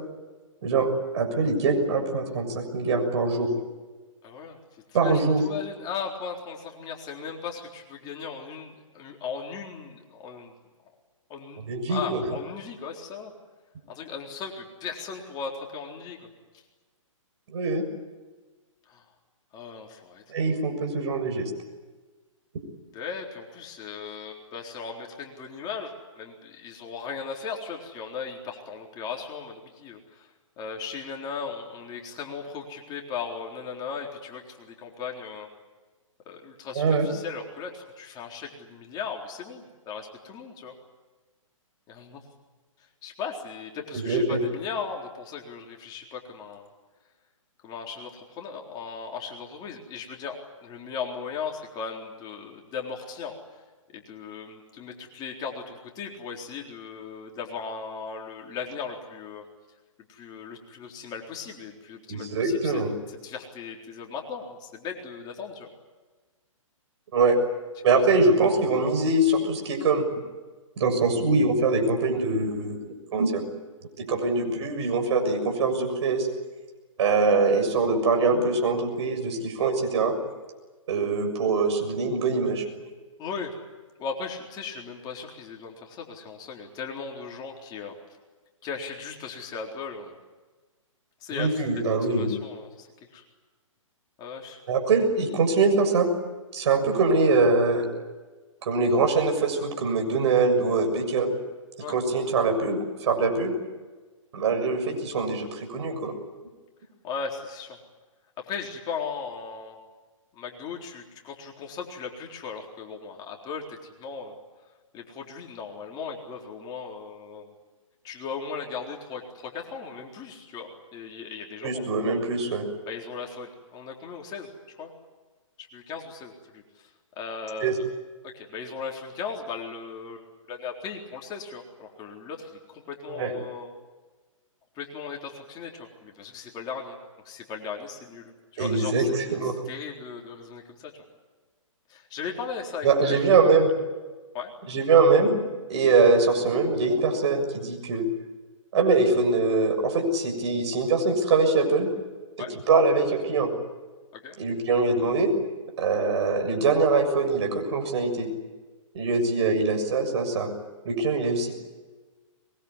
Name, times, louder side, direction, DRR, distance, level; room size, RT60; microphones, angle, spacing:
voice 1, 1.1-3.5 4.9-5.4 11.7-12.2 17.5-17.8 20.3-21.5 36.8-37.1 43.9-44.4 62.1-62.9 67.1-67.4 67.8-70.1 70.8-72.8 73.1-73.4 74.0-76.3 77.0-80.2 80.9-82.6 91.3-92.3 94.7-96.1 96.5-97.9 98.6-101.3 101.9-103.6 104.3-106.1 121.6-122.7 127.6-127.7 133.1-133.3 138.6-139.5 142.8-143.7 144.7-145.4 145.7-148.1 148.7-151.9 152.7-153.5 154.4-155.3 155.8-158.3 158.9-160.5 160.8-161.5, right 3 dB, 55° right, 5 dB, 6.9 m, -23 dB
voice 2, 4.2-4.6 4.9-10.5 11.3-11.6 11.9-13.3 13.9-16.6 18.9-19.1 19.5-20.5 22.9-35.5 36.3-40.7 41.9-42.2 43.0-46.7 47.6-53.6 53.9-59.5 60.1-62.8 63.1-65.7 83.2-83.5 84.0-88.0 88.6-90.2 91.2-91.7 92.0-93.2 94.2-94.6 101.8-102.0 107.0-107.8 108.4-109.8 110.4-114.3 114.9-117.5 118.0-122.0 122.8-124.9 125.7-127.9 128.2-133.7 134.7-137.0 137.2-140.9 141.9-143.3 144.3-144.5 152.4-152.5 154.1-154.4, left 5 dB, 25° left, 1 dB, 4.0 m, -37 dB
23.5 x 22.5 x 9.9 m, 1.3 s
hypercardioid pair, 135°, 17 cm